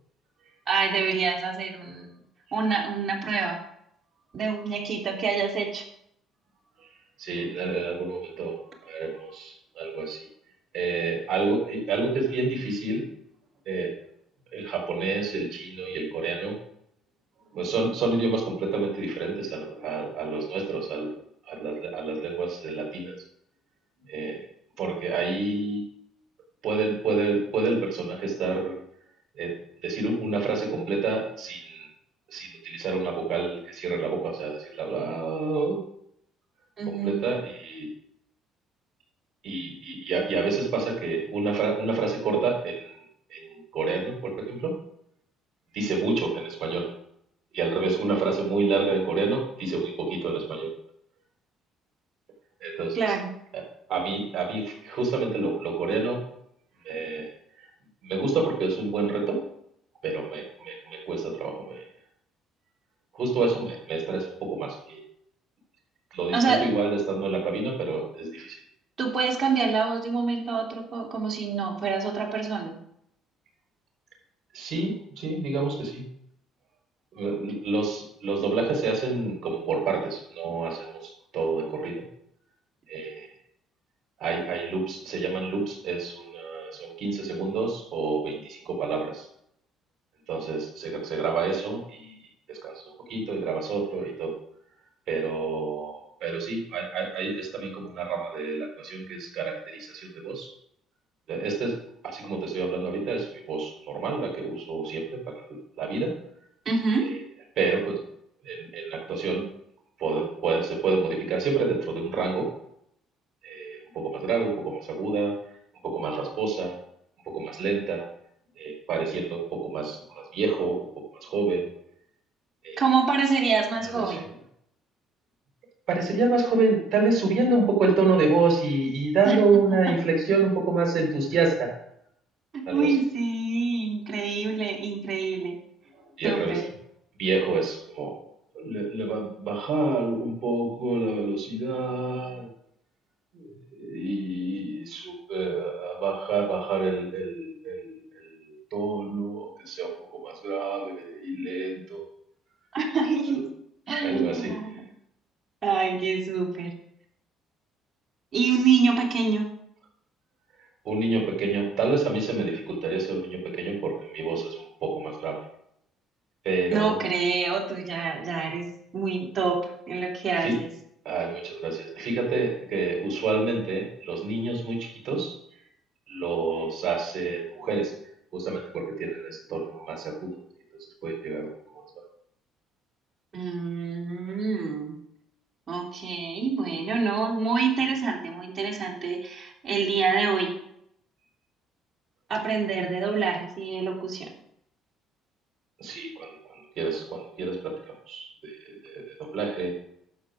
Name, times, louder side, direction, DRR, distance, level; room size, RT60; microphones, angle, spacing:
voice 1, 0.7-2.1 2.5-3.6 4.3-5.8 36.8-37.2 52.9-53.3 66.3-66.6 69.0-72.7 106.6-107.1 122.8-124.2 129.2-129.4 132.5-135.6 136.2-136.6 152.7-153.5 153.9-154.7 155.6-156.7 158.3-159.5 166.7-168.7 168.9-170.7 183.3-185.0 185.7-190.5 192.3-194.3, right 5 dB, 40° right, -1 dB, 3.0 m, -26 dB
voice 2, 7.2-10.3 10.7-13.1 13.7-14.0 14.5-16.6 17.5-21.2 21.5-23.2 24.1-24.5 24.8-25.8 26.6-28.8 29.3-29.5 29.8-31.9 32.3-35.8 36.9-37.9 39.4-44.8 45.7-46.9 47.5-50.7 52.6-53.1 53.5-53.6 53.9-56.3 56.8-57.3 57.6-57.7 58.0-59.4 60.0-61.8 63.1-65.1 66.1-68.6 74.5-76.1 77.1-82.1 82.9-83.3 84.2-89.3 90.3-94.4 95.1-100.5 101.3-101.8 102.0-106.2 107.0-107.2 107.6-108.0 108.4-109.4 110.0-112.5 113.4-115.4 115.8-116.8 117.2-118.1 118.6-121.7 122.6-122.8 123.8-124.3 125.9-131.7 132.7-133.0 135.9-136.6 137.2-138.2 138.5-142.5 143.3-152.0 154.0-154.8 160.8-165.5 166.4-167.0 168.2-168.3 170.4-170.6 171.0-175.3 176.1-177.9 178.3-180.4 180.7-182.0 195.8-199.7, right 4 dB, 60° right, 0 dB, 4.3 m, -28 dB
11.5 x 7.7 x 5.1 m, 0.73 s
cardioid pair, 110°, 0 cm